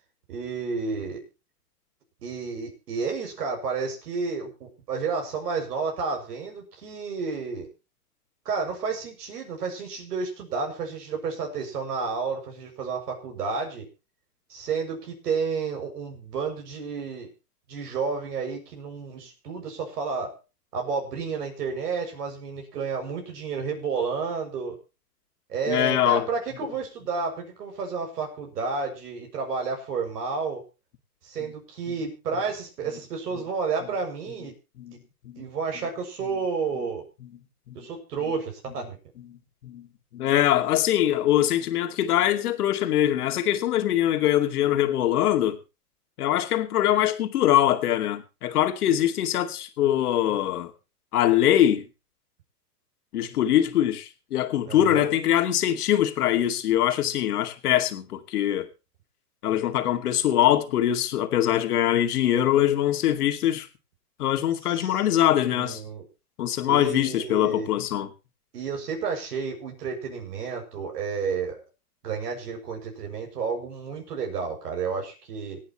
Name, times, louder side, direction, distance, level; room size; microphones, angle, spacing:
voice 1, 0.3-1.2 2.2-7.7 8.5-13.9 14.5-17.3 17.7-20.4 20.7-24.8 25.5-30.6 31.2-34.5 35.4-37.0 37.7-39.0 54.7-55.1 64.7-65.0 65.5-66.0 66.7-67.7 68.5-71.6 72.0-75.6, right 5 dB, 75° right, 7.1 m, -31 dB
voice 2, 25.7-26.3 34.8-34.9 35.2-35.4 37.7-37.8 39.6-39.9 40.1-45.6 46.2-50.7 51.1-51.8 53.1-58.7 59.4-63.7 64.2-65.8 66.4-68.1, left 12 dB, 70° left, 2.4 m, -23 dB
25.5 x 9.2 x 3.1 m
hypercardioid pair, 125°, 47 cm